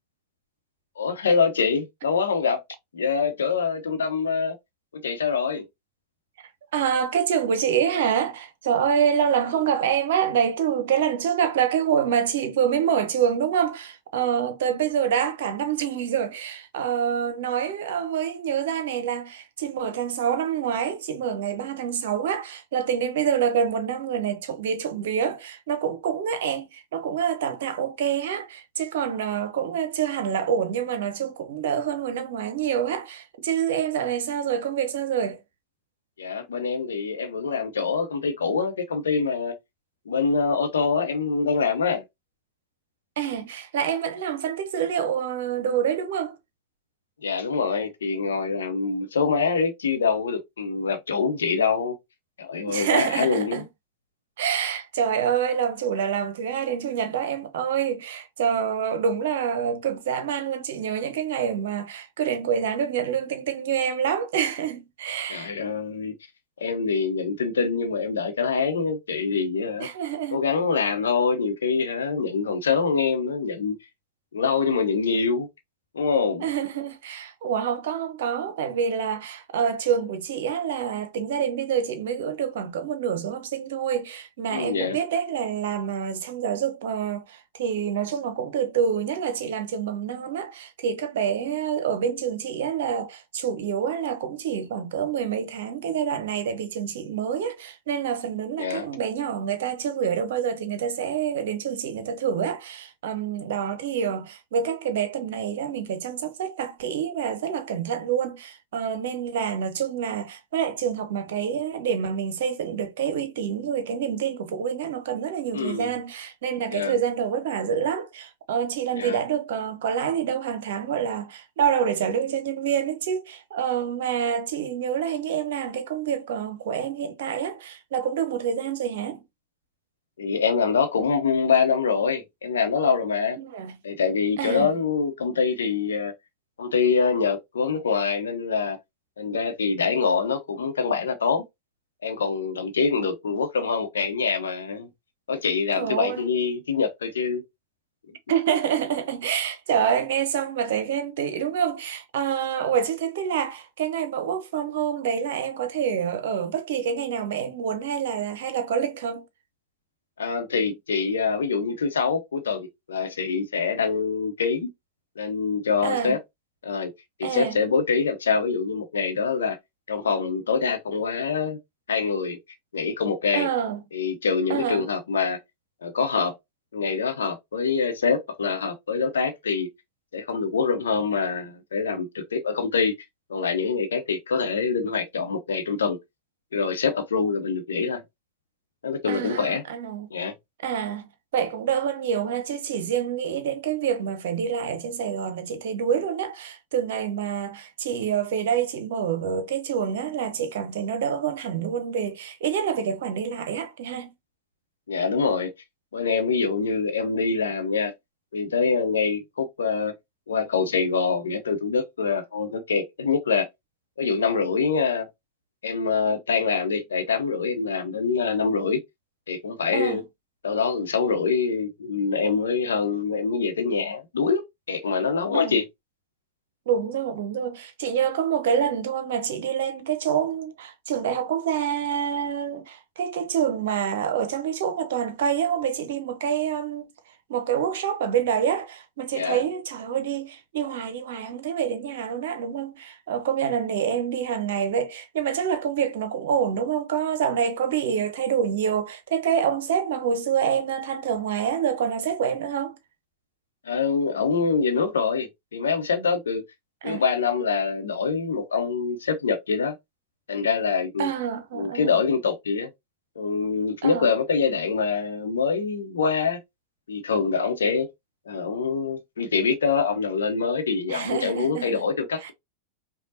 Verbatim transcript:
Ủa, hello chị, lâu quá không gặp. Dạ, chỗ ờ, trung tâm ờ, của chị sao rồi? À, cái trường của chị ấy hả? Trời ơi, lâu lắm không gặp em á. Đấy, từ cái lần trước gặp là cái hồi mà chị vừa mới mở trường đúng không? Ờ, tới bây giờ đã cả năm trời rồi. Ờ, nói ờ, mới nhớ ra này là chị mở tháng sáu năm ngoái, chị mở ngày ba tháng sáu á, là tính đến bây giờ là gần một năm rồi này, trộm vía trộm vía. Nó cũng cũng á em, nó cũng ờ, tạm tạm ok á. Chứ còn ờ, cũng ờ, chưa hẳn là ổn, nhưng mà nói chung cũng đỡ hơn hồi năm ngoái nhiều á. Chứ em dạo này sao rồi, công việc sao rồi? Dạ, bên em thì em vẫn làm chỗ công ty cũ á, cái công ty mà bên ờ, ô tô á, em đang làm á. À, là em vẫn làm phân tích dữ liệu ờ, đồ đấy đúng không? Dạ đúng rồi, thì ngồi làm số má riết chi đâu được ừ, làm chủ chị đâu. Trời ơi, quá đã luôn á. Trời ơi, làm chủ là làm thứ hai đến chủ nhật đó em ơi. Trời, đúng là cực dã man luôn. Chị nhớ những cái ngày mà cứ đến cuối tháng được nhận lương tinh tinh như em lắm. Trời ơi, em thì nhận tin tin nhưng mà em đợi cả tháng, chị thì vậy hả? Cố gắng làm thôi, nhiều khi hả nhận còn sớm hơn em nữa, nhận lâu nhưng mà nhận nhiều, đúng không? Ủa không có không có tại vì là ờ, trường của chị á là tính ra đến bây giờ chị mới gỡ được khoảng cỡ một nửa số học sinh thôi, mà Ừ, em cũng dạ. biết đấy là làm ờ, trong giáo dục ờ, thì nói chung nó cũng từ từ, nhất là chị làm trường mầm non á, thì các bé ở bên trường chị á là chủ yếu á là cũng chỉ khoảng cỡ mười mấy tháng cái giai đoạn này, tại vì trường chị mới á, nên là phần lớn là các Dạ. bé nhỏ người ta chưa gửi ở đâu bao giờ thì người ta sẽ đến trường chị người ta thử á. Ừm, đó thì ờ, với các cái bé tầm này là mình phải chăm sóc rất là kỹ và rất là cẩn thận luôn. Ờ, nên là nói chung là với lại trường học mà cái để mà mình xây dựng được cái uy tín rồi cái niềm tin của phụ huynh á, nó cần rất là nhiều thời Ừ, gian, nên là cái thời dạ. gian đầu vất vả dữ lắm. Ờ, chị làm gì Dạ. đã được ờ, có lãi gì đâu, hàng tháng gọi là đau đầu để trả lương cho nhân viên ấy chứ. Ờ, mà chị nhớ là hình như em làm cái công việc ờ, của em hiện tại á là cũng được một thời gian rồi hả? Thì em làm đó cũng ba năm rồi, em làm đó lâu rồi mà. À, Thì tại vì chỗ đó à, công ty thì ờ, công ty ờ, Nhật vốn nước ngoài nên là thành ra thì đãi ngộ nó cũng căn bản là tốt. Em còn thậm chí còn được work from home một ngày ở nhà mà. Có chị làm trời thứ bảy ơi. chủ nhật chủ nhật thôi chứ. Trời ơi, nghe xong mà thấy ghen tị đúng không? À, ủa chứ thế tức là cái ngày mà work from home đấy là em có thể ở ở bất kỳ cái ngày nào mà em muốn, hay là hay là có lịch không? À, thì chị à, ví dụ như thứ sáu cuối tuần là chị sẽ đăng ký lên cho À, sếp. à, thì sếp à, sẽ bố trí làm sao, ví dụ như một ngày đó là trong phòng tối đa không quá hai người nghỉ cùng một ngày, à, thì trừ những cái trường à, hợp mà à, có họp, ngày đó họp với à, sếp hoặc là họp với đối tác thì sẽ không được work from home mà phải làm trực tiếp ở công ty. Còn lại những ngày khác thì có thể linh hoạt chọn một ngày trong tuần, rồi sếp approve là mình được nghỉ thôi. Nói chung là cũng khỏe. à, à. Dạ. À, vậy cũng đỡ hơn nhiều ha, chứ chỉ riêng nghĩ đến cái việc mà phải đi lại ở trên Sài Gòn là chị thấy đuối luôn á. Từ ngày mà chị ờ, về đây chị mở ờ, cái trường á là chị cảm thấy nó đỡ hơn hẳn luôn, về ít nhất là về cái khoản đi lại á ha. Dạ đúng rồi. Bên em ví dụ như em đi làm nha, thì tới ờ, ngay khúc ờ, qua cầu Sài Gòn ngã tư Thủ Đức là thôi nó kẹt, ít nhất là ví dụ năm rưỡi nha, em ờ, tan làm đi tại tám rưỡi em làm đến uh, năm rưỡi thì cũng phải À, đâu đó gần sáu rưỡi ừ, em mới hơn em mới về tới nhà, đuối lắm. Kẹt mà nó nóng quá ừ. chị. Đúng rồi, đúng rồi. Chị nhớ có một cái lần thôi mà chị đi lên cái chỗ trường Đại học Quốc gia, cái cái trường mà ở trong cái chỗ mà toàn cây á, hôm đấy chị đi một cái um, một cái workshop ở bên đấy á, mà chị Dạ. thấy trời ơi, đi đi hoài đi hoài không thấy về đến nhà luôn á, đúng không? Ờ, công nhận là để em đi hàng ngày vậy, nhưng mà chắc là công việc nó cũng ổn đúng không? Có dạo này có bị thay đổi nhiều, thế cái ông sếp mà hồi xưa em uh, than thở hoài á, giờ còn là sếp của em nữa không? Ờ, ổng về nước rồi thì mấy ông sếp đó cứ cứ À, ba năm là đổi một ông sếp Nhật vậy đó, thành ra là à, cứ đổi liên tục vậy á. Ừ, à, nhất là à, mấy cái giai đoạn mà mới qua thì thường là ông sẽ ờ, ông như chị biết đó, ông nào lên mới thì ổng chẳng muốn thay đổi theo cách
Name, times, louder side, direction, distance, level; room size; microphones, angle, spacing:
voice 1, 1.0-2.6 2.9-4.5 5.0-5.6 36.2-39.5 40.1-42.0 47.2-52.0 52.4-53.6 65.3-66.1 66.6-69.9 70.3-73.8 74.3-75.5 75.9-76.5 84.5-85.0 98.6-98.9 115.5-115.9 116.7-117.0 118.9-119.2 130.2-133.4 133.8-136.1 136.6-138.8 139.2-141.4 142.0-144.9 145.3-147.4 160.2-164.7 165.2-166.2 166.6-166.9 167.2-169.6 169.9-171.6 171.9-172.4 172.7-173.5 173.9-175.4 175.8-176.3 176.7-179.7 180.1-182.9 183.3-186.0 186.5-188.0 188.8-189.6 190.1-190.3 204.9-205.5 205.9-207.9 208.3-209.9 210.3-213.5 214.0-215.1 215.6-218.8 219.3-220.0 220.4-225.6 239.1-239.4 253.6-256.4 256.8-259.8 260.3-261.1 261.5-262.7 263.2-266.4 266.9-267.9 268.3-272.3, left 5 dB, 70° left, 0.9 m, -25 dB
voice 2, 6.7-35.4 43.2-46.4 52.7-53.6 54.4-65.5 69.8-70.5 76.4-129.2 133.4-133.8 134.4-134.7 145.8-146.2 148.3-159.3 165.8-166.2 167.2-167.6 173.3-173.8 174.5-174.8 189.1-190.1 190.6-204.1 219.7-220.0 225.3-225.6 226.7-236.9 237.3-252.8 256.8-257.0 261.0-261.9 263.8-264.1 270.9-271.8 272.2-272.3, right 8 dB, 60° right, 0.8 m, -27 dB
5.1 x 2.3 x 2.7 m
figure-of-eight pair, 90°, 0 cm